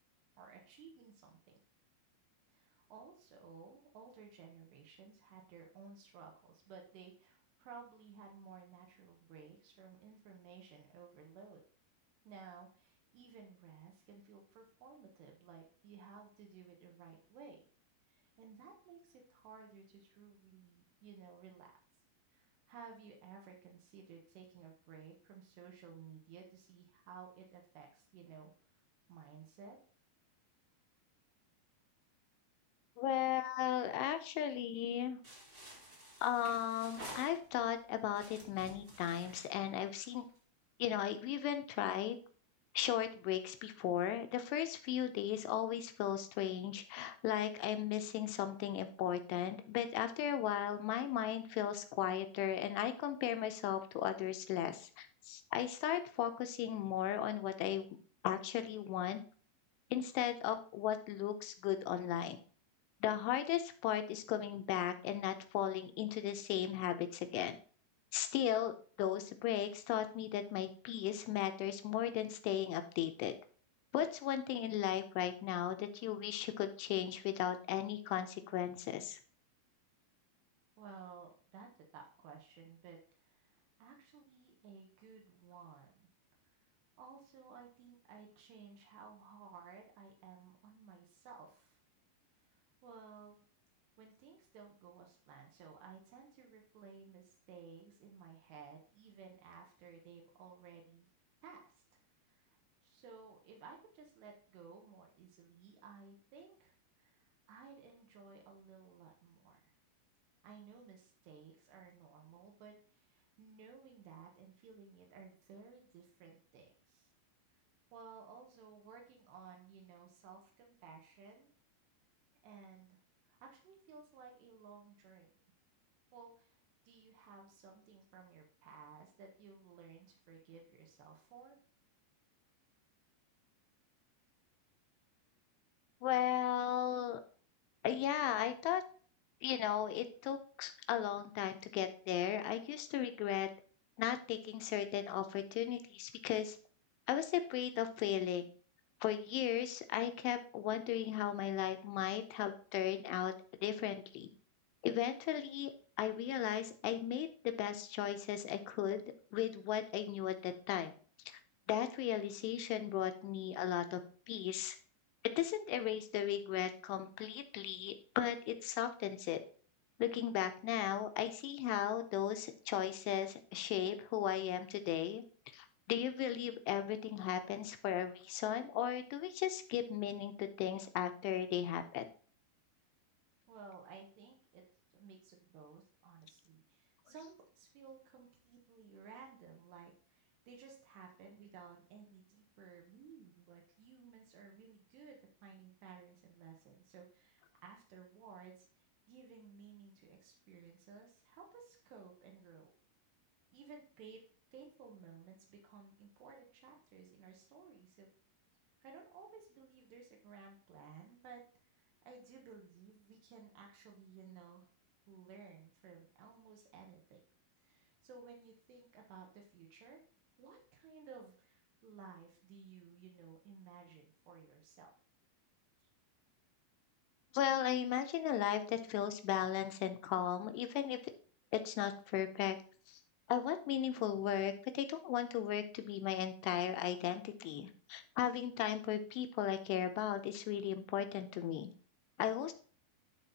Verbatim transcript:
or achieving something. Also, older generations had their own struggles, but they probably had more natural breaks from information overload. Now, even rest can feel performative, like you have to do it the right way. And that makes it harder to truly, you know, relax. Have you ever considered taking a break from social media to see how it affects, you know, mindset? Well, actually, um, I've thought about it many times and I've seen, you know, I've even tried short breaks before. The first few days always feel strange, like I'm missing something important. But after a while, my mind feels quieter and I compare myself to others less. I start focusing more on what I actually want instead of what looks good online. The hardest part is coming back and not falling into the same habits again. Still, those breaks taught me that my peace matters more than staying updated. What's one thing in life right now that you wish you could change without any consequences? Well, that's a tough question, but actually a good one. Also, I think I change how hard I am on myself. Well, when things don't go as planned, so I tend to replay mistakes in my head even after they've already passed. So if I could just let go more easily, I think I'd enjoy a little lot more. I know mistakes are normal, but knowing that and feeling it are very different things. While also working on, you know, self compassion and actually feels like a long journey. Well, do you have something from your past that you've learned to forgive yourself for? Well, yeah, I thought, you know, it took a long time to get there. I used to regret not taking certain opportunities because I was afraid of failing. For years, I kept wondering how my life might have turned out differently. Eventually, I realized I made the best choices I could with what I knew at the time. That realization brought me a lot of peace. It doesn't erase the regret completely, but it softens it. Looking back now, I see how those choices shape who I am today. Do you believe everything happens for a reason, or do we just give meaning to things after they happen? Well, I think it's a mix of both, honestly. Some things feel completely random, like they just happen without any deeper meaning. But humans are really good at finding patterns and lessons. So afterwards, giving meaning to experiences help us cope and grow. Even pain, painful moments become important chapters in our story. So I don't always believe there's a grand plan, but I do believe we can actually, you know, learn from almost anything. So when you think about the future, what kind of life do you, you know, imagine for yourself? Well, I imagine a life that feels balanced and calm, even if it's not perfect. I want meaningful work, but I don't want to work to be my entire identity. Having time for people I care about is really important to me. I also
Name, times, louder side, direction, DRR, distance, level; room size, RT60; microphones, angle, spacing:
voice 1, 0.4-1.5 2.5-11.6 12.2-17.6 18.1-21.7 22.3-28.5 29.1-29.8 80.8-81.7 81.9-86.1 87.0-91.8 92.5-93.4 94.0-101.1 101.4-102.0 102.3-102.6 102.8-109.6 110.4-117.1 117.9-121.5 122.4-123.0 123.3-125.3 126.1-126.6 126.9-131.6 183.5-184.6 184.9-198.7 199.1-202.7 203.5-204.2 204.5-208.1 208.8-211.4 211.8-214.7 215.1-217.2 217.6-220.0 220.4-224.9, right 6 dB, 80° right, 1 dB, 3.5 m, -56 dB
voice 2, 33.0-35.2 36.2-40.3 40.8-42.2 42.7-57.9 58.2-59.2 59.9-62.4 63.0-67.6 68.1-73.4 73.9-79.2 136.0-137.2 137.8-138.8 139.4-143.5 144.0-146.6 147.1-148.4 149.0-153.3 153.6-154.3 154.8-155.7 156.0-160.9 161.7-164.0 164.3-164.8 165.2-169.4 170.0-175.2 175.5-182.0 227.3-231.1 231.5-232.6 232.9-233.0 233.3-241.7 242.2-242.5, left 11 dB, 85° left, 8 dB, 2.8 m, -36 dB
sound 1, 35.2-37.7 38.1-40.4, right 1 dB, 60° right, 0.5 m, -52 dB
11.0 x 4.1 x 4.1 m, 0.42 s
omnidirectional pair, 4.9 m